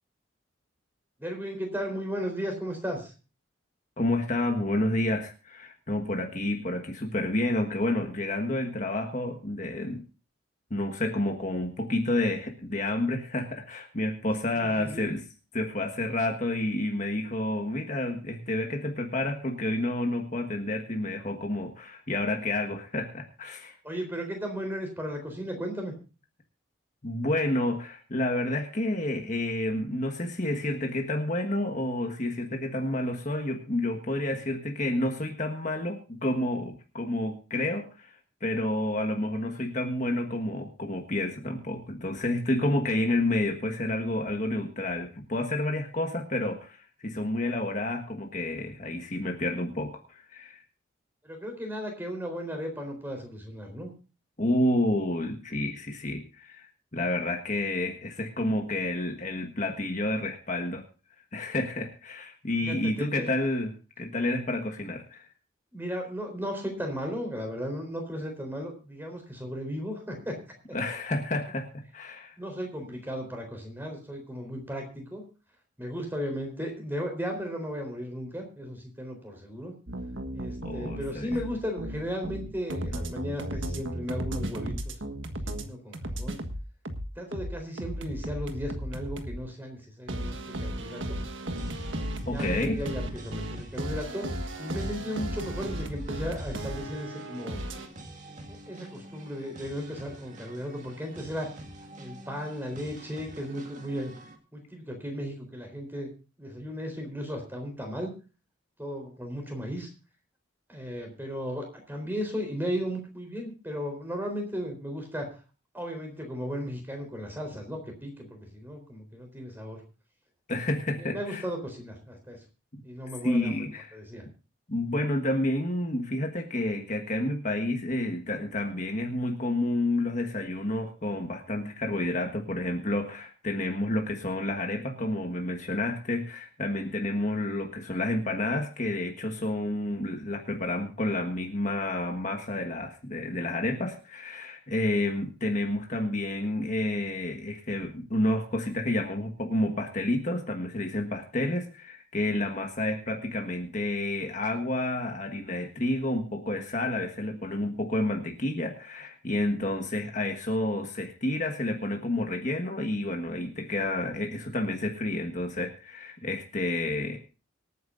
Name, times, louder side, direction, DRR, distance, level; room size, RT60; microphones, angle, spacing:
voice 1, 1.2-3.1 14.5-15.1 23.8-25.9 51.2-53.9 62.6-63.3 65.7-70.4 72.4-75.3 75.8-79.7 80.3-85.0 85.4-86.4 87.2-91.2 92.2-94.3 94.6-97.6 98.5-101.5 102.0-104.1 104.5-106.1 106.4-108.1 108.8-109.9 110.7-115.3 115.7-119.8 121.0-122.4 122.8-123.5 123.9-124.3, equal, 10° right, 3 dB, 4.0 m, -35 dB
voice 2, 4.0-10.0 10.7-15.2 15.5-23.8 27.0-50.6 54.4-60.8 61.3-65.3 70.7-72.4 80.6-81.3 92.3-92.8 120.5-121.4 123.2-124.0 124.7-167.2, left 1 dB, 40° left, 4 dB, 1.4 m, -30 dB
sound 1, 79.9-85.6 85.9-89.4 90.1-97.9, right 1 dB, 70° right, 1.6 m, -35 dB
sound 2, 91.5-104.3, right 1 dB, 40° right, 2.0 m, -47 dB
25.0 x 9.3 x 2.6 m, 0.34 s
head